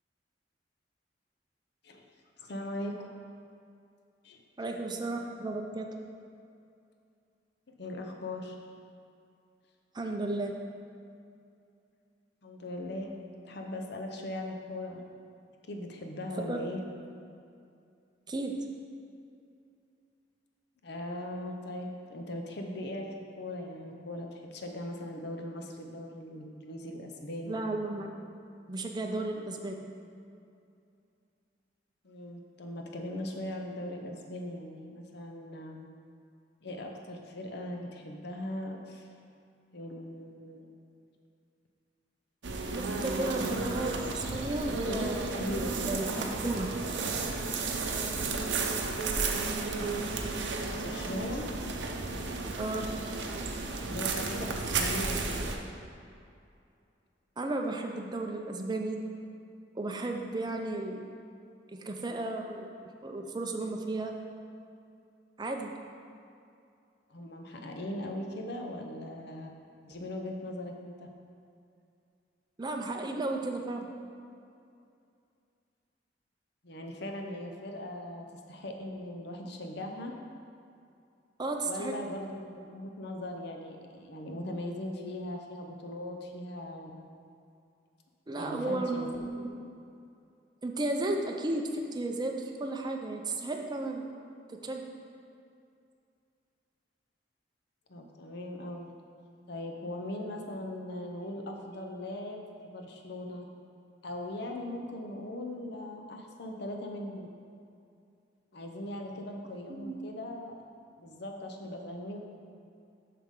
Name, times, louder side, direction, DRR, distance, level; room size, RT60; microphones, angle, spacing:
voice 1, 2.4-3.1 4.2-4.4 7.7-8.6 12.4-13.1 13.4-15.0 15.7-16.8 20.8-23.1 23.4-27.6 32.0-35.9 36.6-39.1 39.7-40.7 44.9-45.7 50.8-51.5 53.9-55.3 67.1-69.5 69.8-71.1 76.6-80.1 81.6-86.9 88.3-89.5 97.9-98.9 99.5-103.5 104.0-107.3 108.5-110.5 111.0-112.2, left 1 dB, 65° left, 2 dB, 0.7 m, -39 dB
voice 2, 4.6-5.9 9.9-10.5 16.4-16.6 18.3-18.6 27.5-28.1 28.7-29.8 42.8-45.4 45.8-46.7 52.6-52.9 57.4-59.0 59.7-61.0 61.7-62.7 63.0-64.1 65.4-65.7 72.6-73.9 81.4-81.9 88.3-89.1 90.6-94.1 94.5-94.8 109.7-109.9, right 2 dB, 25° right, 2 dB, 0.5 m, -34 dB
sound 1, 42.4-55.5, right 3 dB, 70° right, 0.7 m, -33 dB
7.2 x 5.8 x 3.7 m, 2.5 s
head